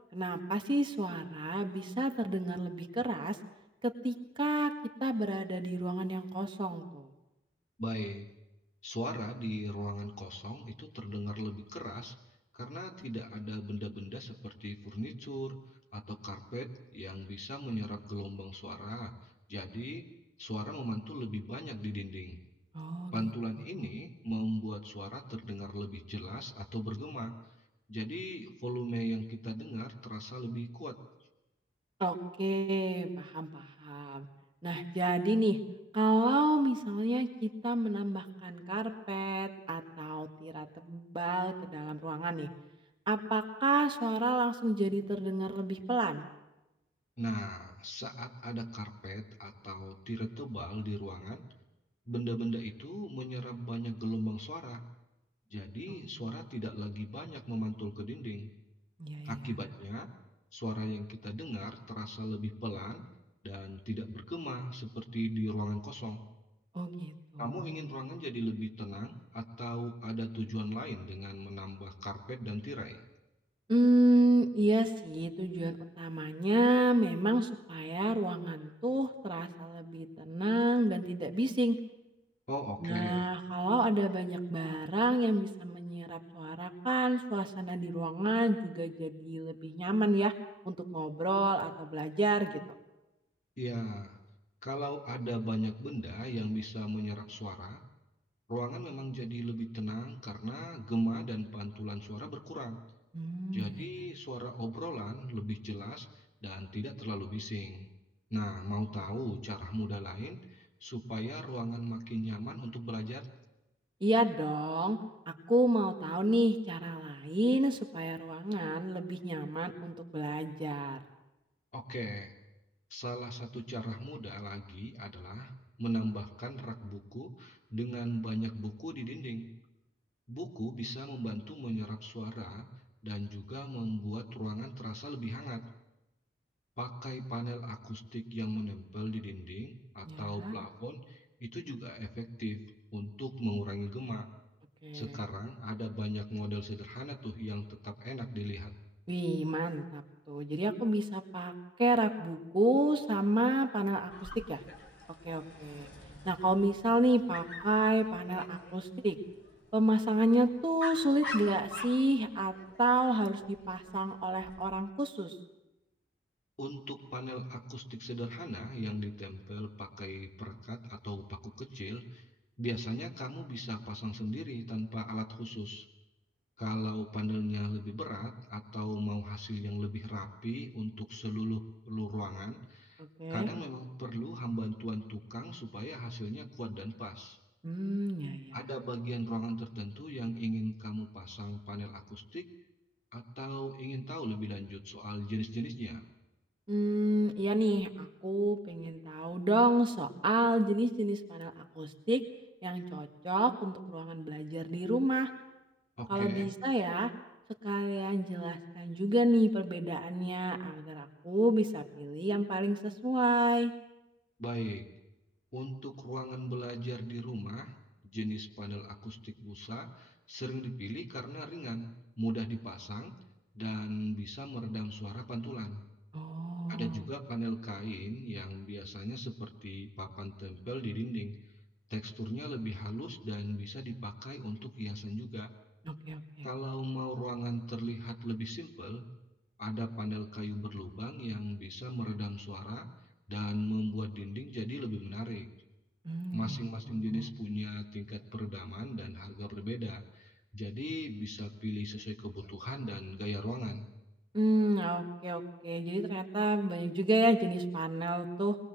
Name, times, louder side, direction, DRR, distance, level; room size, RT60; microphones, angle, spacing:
voice 1, 0.1-3.4 3.8-4.7 5.0-7.1 22.7-23.2 23.8-23.9 32.0-34.3 34.6-35.6 35.9-42.5 43.1-46.2 55.9-56.0 59.0-59.4 66.7-67.9 73.7-81.8 82.8-90.3 90.7-92.6 103.1-103.7 114.0-115.0 115.3-121.0 140.1-140.5 144.8-145.2 149.1-150.0 150.3-151.5 151.8-154.6 155.2-155.9 156.3-159.2 159.7-165.3 183.2-183.5 187.6-188.6 196.7-202.2 202.6-205.3 206.1-207.1 207.6-213.7 226.1-227.0 235.9-236.5 246.0-246.6 247.1-247.3 254.3-258.6, right 1 dB, 30° right, 4 dB, 1.8 m, -30 dB
voice 2, 7.8-8.2 8.8-12.1 12.5-15.6 15.9-20.0 20.4-22.4 23.1-27.3 27.9-31.0 47.2-51.4 52.1-54.8 55.5-58.5 59.2-60.1 60.5-63.0 63.4-66.2 67.4-73.0 82.5-83.3 93.6-94.2 94.6-97.8 98.5-102.8 103.5-106.1 106.4-107.9 108.3-113.3 121.7-122.3 122.9-125.5 125.8-129.5 130.3-132.7 133.0-135.6 136.8-142.6 142.9-144.3 144.9-148.7 166.6-172.2 172.6-175.8 176.6-183.0 183.3-187.4 188.5-192.5 193.1-196.0 206.0-206.5 214.4-214.9 215.5-217.7 218.0-221.9 222.2-223.1 223.5-225.8 226.7-231.4 231.9-235.5 236.4-239.0 239.6-242.9 243.3-245.5 246.3-253.9, equal, 45° left, 3 dB, 2.9 m, -38 dB
Dog, 154.1-164.7, left 3 dB, 85° left, 5.1 m, -46 dB
24.5 x 21.0 x 7.7 m, 0.95 s
head